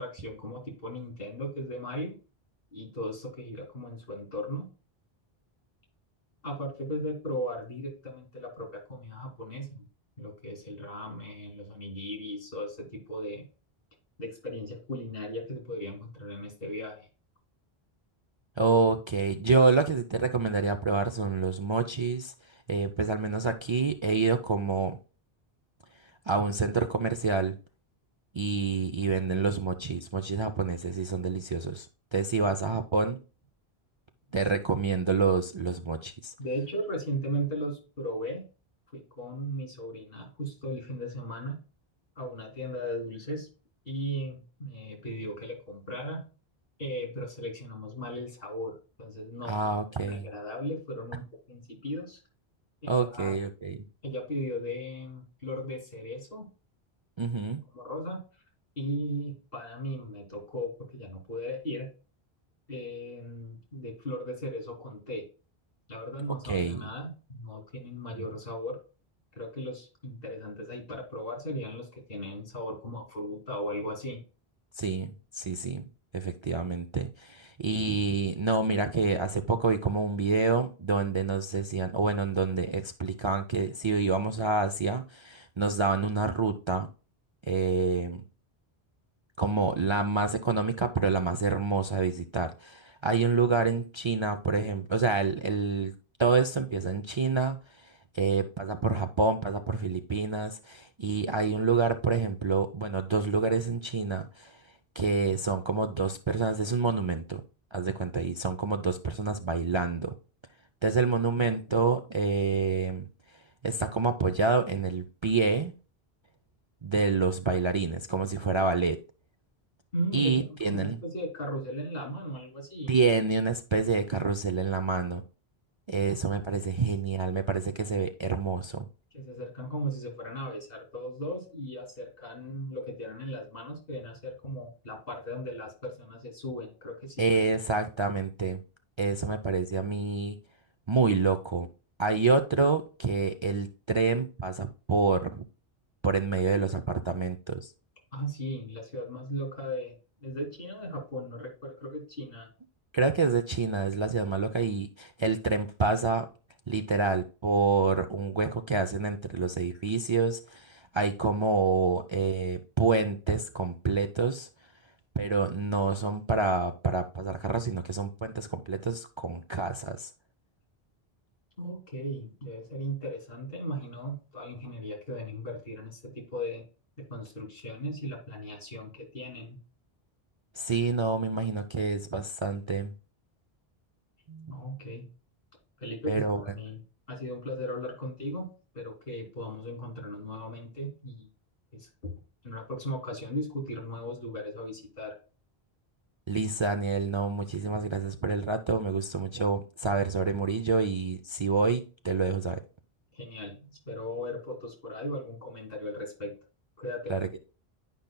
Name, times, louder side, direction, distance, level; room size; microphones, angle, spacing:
voice 1, 0.0-2.1 2.7-4.7 6.4-9.9 10.2-13.5 14.2-17.1 32.3-32.5 36.4-38.4 38.9-41.6 42.2-43.5 43.9-46.3 46.8-49.5 50.0-52.2 52.8-53.3 54.0-56.5 57.7-58.2 58.8-61.9 62.7-65.2 65.9-68.8 69.4-74.2 111.3-111.4 111.7-111.8 119.9-122.9 126.8-126.9 129.1-137.4 137.8-137.9 148.1-149.9 150.2-152.5 171.6-176.6 177.1-179.6 184.5-185.0 185.8-186.8 187.1-188.5 188.7-191.3 191.7-192.2 192.4-195.2 203.1-206.3 206.8-207.3, equal, 65° left, 2.9 m, -37 dB
voice 2, 18.6-25.0 26.3-27.6 28.3-33.2 34.3-36.3 49.4-50.2 52.9-53.8 57.2-57.6 66.4-66.9 68.1-68.2 74.8-75.8 76.1-86.9 87.5-88.2 89.4-95.9 96.2-104.6 105.0-107.4 107.7-110.1 110.8-113.1 113.6-115.7 116.8-119.0 120.1-121.0 122.9-125.2 125.9-128.8 137.2-138.6 139.0-140.4 140.9-141.7 142.0-145.4 146.0-147.7 152.9-156.3 156.7-164.5 165.2-170.1 180.5-182.9 184.3-184.5 186.1-186.4 196.3-202.6 207.1-207.3, right 4 dB, 45° right, 0.4 m, -27 dB
10.5 x 5.4 x 2.2 m
omnidirectional pair, 1.0 m